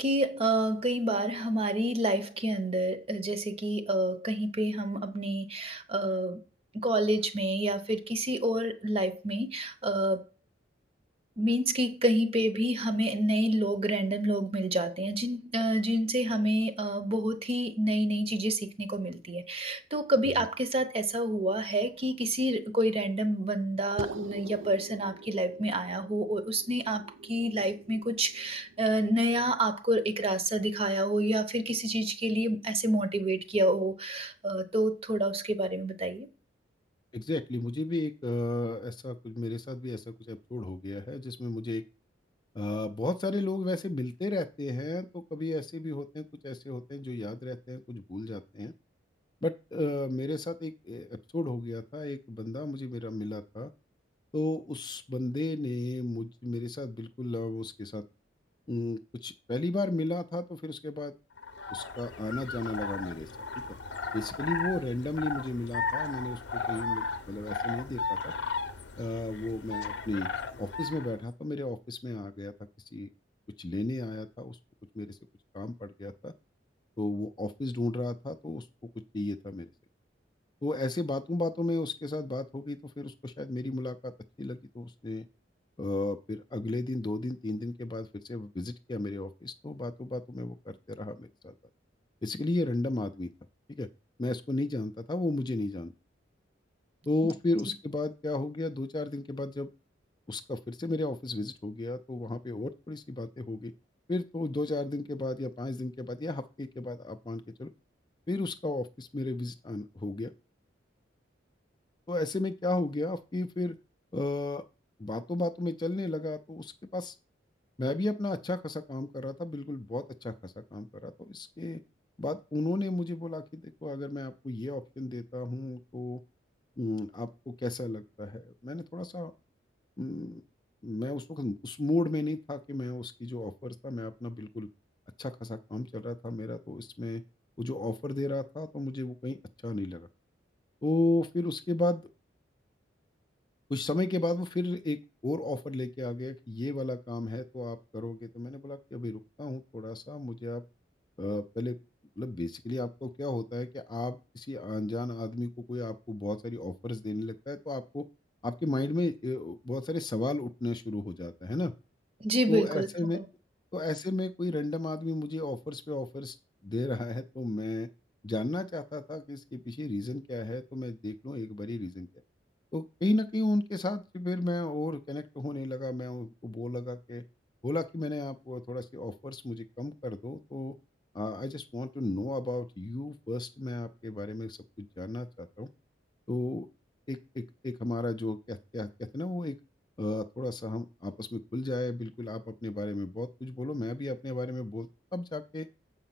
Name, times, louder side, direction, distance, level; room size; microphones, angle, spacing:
voice 1, 0.0-6.4 6.8-10.2 11.4-36.3 162.2-162.9 163.1-163.2, right 1 dB, 30° right, 0.8 m, -28 dB
sound 1, 24.0-28.8, right 1 dB, 85° right, 0.5 m, -42 dB
voice 2, 37.1-41.8 42.5-48.7 49.4-53.7 54.3-58.0 58.7-61.1 61.7-63.5 64.1-68.3 69.0-70.3 70.6-72.5 72.9-73.1 73.6-74.6 74.9-75.2 75.5-76.3 77.0-78.7 79.1-79.7 80.6-84.1 84.4-85.3 85.8-91.5 92.2-93.3 93.7-93.9 94.2-95.9 97.1-99.7 100.3-103.7 104.1-107.7 108.3-110.3 112.1-113.8 114.1-114.6 115.0-117.1 117.8-121.8 122.2-126.2 126.8-129.3 130.0-130.4 130.8-134.7 135.2-137.2 137.6-140.1 140.8-142.0 143.7-150.6 151.2-151.8 152.2-158.0 158.4-161.7 162.5-163.2 163.7-166.4 166.6-167.9 168.2-172.1 172.7-177.2 177.6-180.7 181.1-185.7 186.3-186.7 187.1-189.6 190.0-195.7, left 2 dB, 25° left, 0.4 m, -34 dB
sound 2, 61.4-71.1, left 5 dB, 60° left, 0.6 m, -35 dB
7.6 x 5.1 x 5.8 m
head